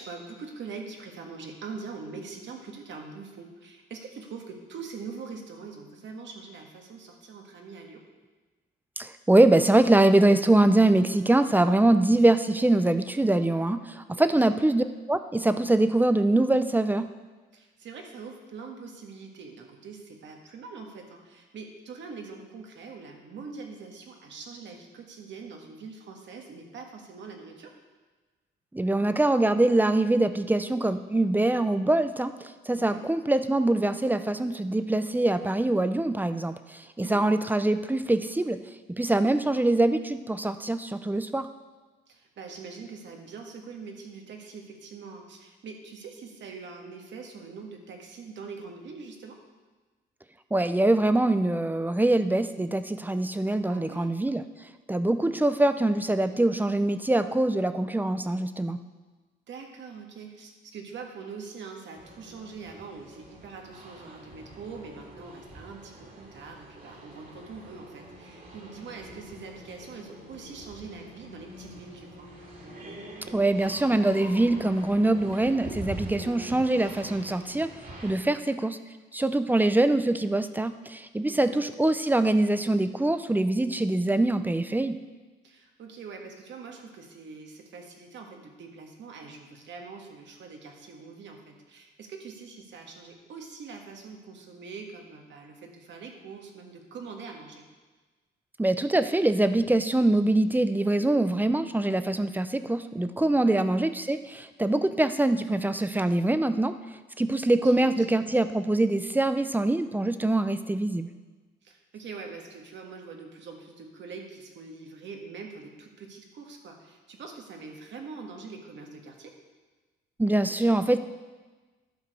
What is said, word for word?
Je vois beaucoup de collègues qui préfèrent manger indien ou mexicain plutôt qu'un bouffon. Est-ce que tu trouves que tous ces nouveaux restaurants, ils ont vraiment changé la façon de sortir entre amis à Lyon? Oui, bah, c'est vrai que l'arrivée de restos indiens et mexicains, ça a vraiment diversifié nos habitudes à Lyon, hein. En fait, on a plus de choix et ça pousse à découvrir de nouvelles saveurs. C'est vrai que ça ouvre plein de possibilités. D'un côté, c'est pas plus mal en fait, hein. Mais tu aurais un exemple concret où la mondialisation a changé la vie quotidienne dans une ville française, mais pas forcément la nourriture? Eh bien, on n'a qu'à regarder l'arrivée d'applications comme Uber ou Bolt, hein. Ça, ça a complètement bouleversé la façon de se déplacer à Paris ou à Lyon, par exemple. Et ça rend les trajets plus flexibles. Et puis, ça a même changé les habitudes pour sortir, surtout le soir. Bah, j'imagine que ça a bien secoué le métier du taxi, effectivement, hein. Mais tu sais si ça a eu un effet sur le nombre de taxis dans les grandes villes, justement? Ouais, il y a eu vraiment une euh, réelle baisse des taxis traditionnels dans les grandes villes. T'as beaucoup de chauffeurs qui ont dû s'adapter ou changer de métier à cause de la concurrence, hein, justement. D'accord, ok. Parce que tu vois, pour nous aussi, hein, ça a tout changé. Avant, on faisait hyper attention aux horaires de métro, mais maintenant, on reste un petit peu plus tard, et puis bah, on rentre quand on veut, en fait. Donc dis-moi, est-ce que ces applications, elles ont aussi changé la vie dans les petites villes, tu crois? Ouais, bien sûr, même dans des villes comme Grenoble ou Rennes, ces applications ont changé la façon de sortir ou de faire ses courses, surtout pour les jeunes ou ceux qui bossent tard. Et puis ça touche aussi l'organisation des courses ou les visites chez des amis en périphérie. Ok, ouais, parce que tu vois, moi, je trouve que c'est cette facilité, en fait, de déplacement, elle joue vraiment sur le choix des quartiers où on vit, en fait. Est-ce que tu sais si ça a changé aussi la façon de consommer, comme euh, bah, le fait de faire les courses, ou même de commander à manger? Mais tout à fait, les applications de mobilité et de livraison ont vraiment changé la façon de faire ses courses, de commander à manger, tu sais. Tu as beaucoup de personnes qui préfèrent se faire livrer maintenant, ce qui pousse les commerces de quartier à proposer des services en ligne pour justement rester visibles. Ok, ouais, parce que tu vois, moi, je vois de plus en plus de collègues qui se font livrer, même pour des toutes petites courses, quoi. Tu penses que ça met vraiment en danger les commerces de quartier? Bien sûr, en fait,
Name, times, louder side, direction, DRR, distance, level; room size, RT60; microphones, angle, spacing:
voice 1, 0.0-8.0 14.1-14.4 17.5-27.7 32.7-33.1 37.0-37.2 42.1-49.4 53.7-54.1 59.5-72.3 78.1-78.4 81.3-81.7 85.4-97.6 103.3-103.6 107.6-108.3 111.6-119.3, right 4 dB, 65° right, 2 dB, 1.7 m, -43 dB
voice 2, 9.0-17.1 28.7-38.6 38.9-41.5 50.5-54.4 54.9-58.8 73.3-77.7 78.0-78.8 79.1-85.0 98.6-106.7 107.2-111.1 120.2-121.0, right 2 dB, 10° right, 11 dB, 0.5 m, -24 dB
sound 1, 61.9-78.1, right 1 dB, 45° right, 2.6 m, -44 dB
11.5 x 4.9 x 6.8 m, 1.3 s
cardioid pair, 90°, 20 cm